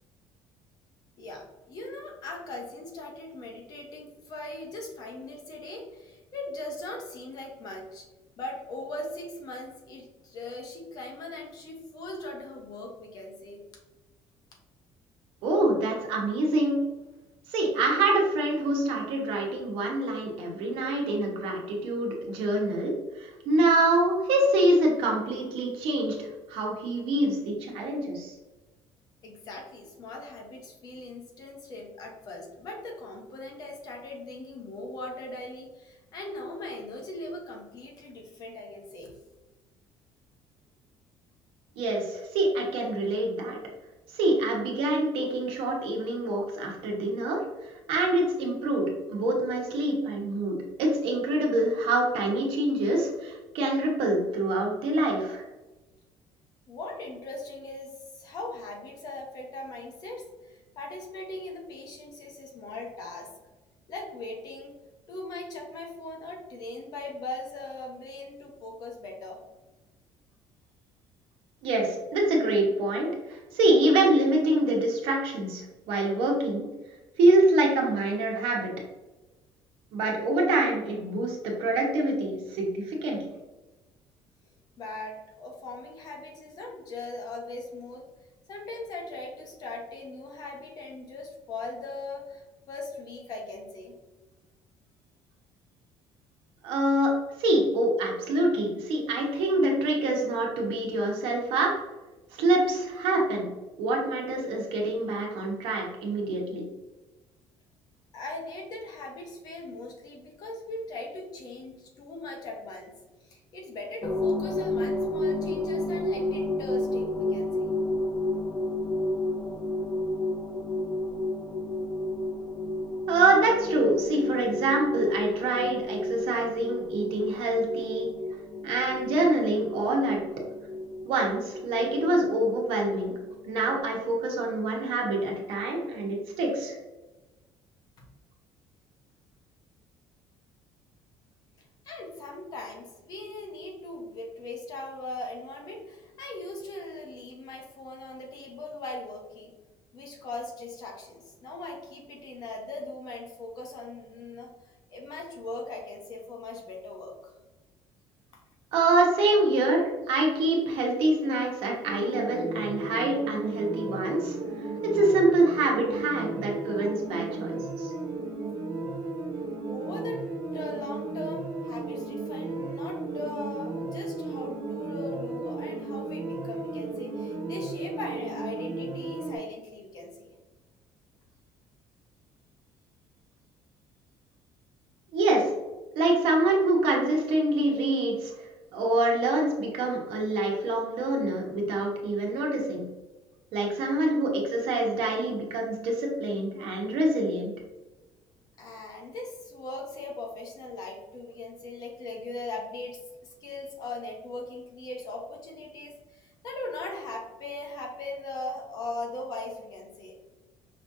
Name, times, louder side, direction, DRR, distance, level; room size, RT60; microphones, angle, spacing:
voice 1, 1.2-8.0 8.4-13.6 29.2-39.1 56.7-63.3 63.9-64.7 65.1-69.4 84.8-88.1 88.5-93.9 108.1-112.9 113.2-117.7 141.6-149.5 149.9-157.3 169.7-170.3 170.5-180.4 198.6-210.1, left 2 dB, 45° left, 0 dB, 1.2 m, -39 dB
voice 2, 15.4-16.8 17.5-28.3 41.8-43.6 44.1-55.4 71.6-76.7 77.2-78.7 79.9-83.2 96.6-101.8 102.3-103.5 103.8-106.7 123.1-128.1 128.6-130.2 131.0-133.1 133.4-136.8 158.7-164.4 164.8-167.9 185.1-185.5 185.9-192.8 193.5-197.5, right 2 dB, 75° right, 0 dB, 1.3 m, -26 dB
sound 1, 114.0-133.8, left 2 dB, 20° left, 0.4 m, -32 dB
sound 2, 161.8-179.4, right 3 dB, 45° right, 1.4 m, -34 dB
5.7 x 3.2 x 2.7 m, 1.1 s
cardioid pair, 160°, 9 cm